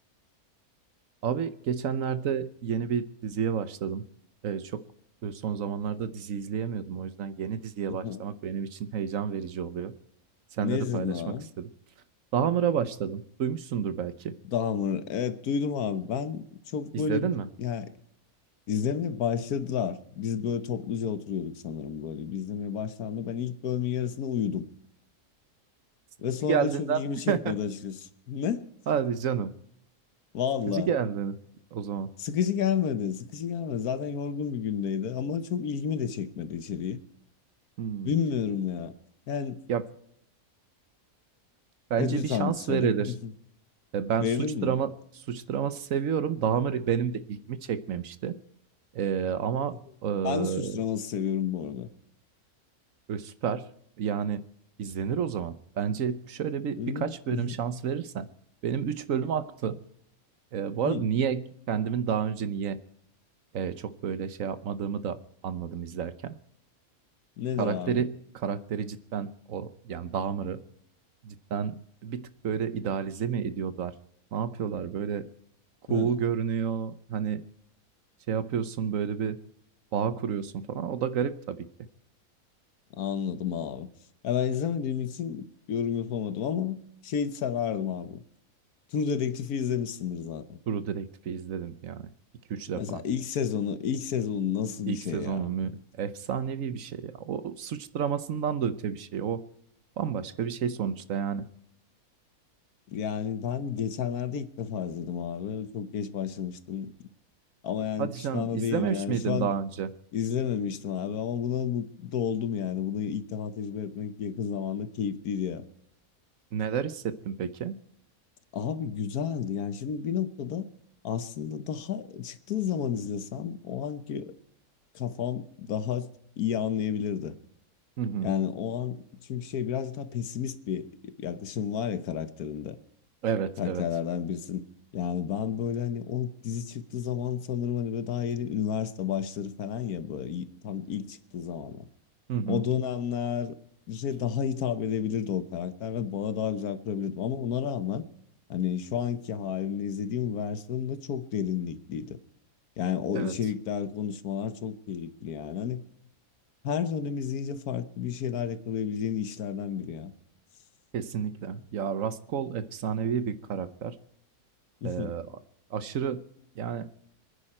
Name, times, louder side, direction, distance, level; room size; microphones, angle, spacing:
voice 1, 1.2-4.0 4.4-4.8 5.2-9.9 10.5-11.7 12.3-14.3 16.9-17.5 26.5-27.0 27.3-27.5 28.9-29.5 30.7-31.4 31.7-32.1 37.8-38.1 39.7-39.8 41.9-43.1 43.9-48.4 48.9-50.8 53.1-53.7 54.0-54.4 54.8-58.3 58.6-59.8 60.5-62.8 63.5-65.2 65.4-66.4 67.6-70.6 71.2-73.9 74.3-75.3 75.9-77.4 78.3-79.4 79.9-81.7 90.7-92.1 92.5-93.0 94.9-99.4 100.0-101.5 108.0-109.9 116.5-117.7 128.0-128.3 133.2-133.8 142.3-142.7 153.1-153.3 160.9-164.0 164.8-165.3 165.7-166.3 166.6-166.9, right 7 dB, 65° right, 1.2 m, -30 dB
voice 2, 7.9-8.2 10.6-11.5 14.4-17.3 17.6-17.9 18.7-24.7 26.2-28.7 30.3-30.9 32.2-37.0 38.0-39.0 39.3-39.6 42.0-43.3 44.2-44.8 50.2-51.9 56.8-57.6 60.8-61.1 67.4-68.0 75.9-76.1 82.9-83.9 84.2-86.8 87.0-88.2 88.9-90.6 92.7-95.7 102.9-106.9 107.6-109.5 110.1-115.7 118.5-120.7 121.0-124.3 124.9-126.1 126.4-127.4 128.2-132.8 133.6-134.6 134.9-141.9 142.5-143.6 143.9-148.0 148.5-152.2 152.8-155.8 156.6-160.1 164.8-165.2, left 8 dB, 80° left, 1.4 m, -31 dB
26.5 x 9.9 x 4.4 m
omnidirectional pair, 1.6 m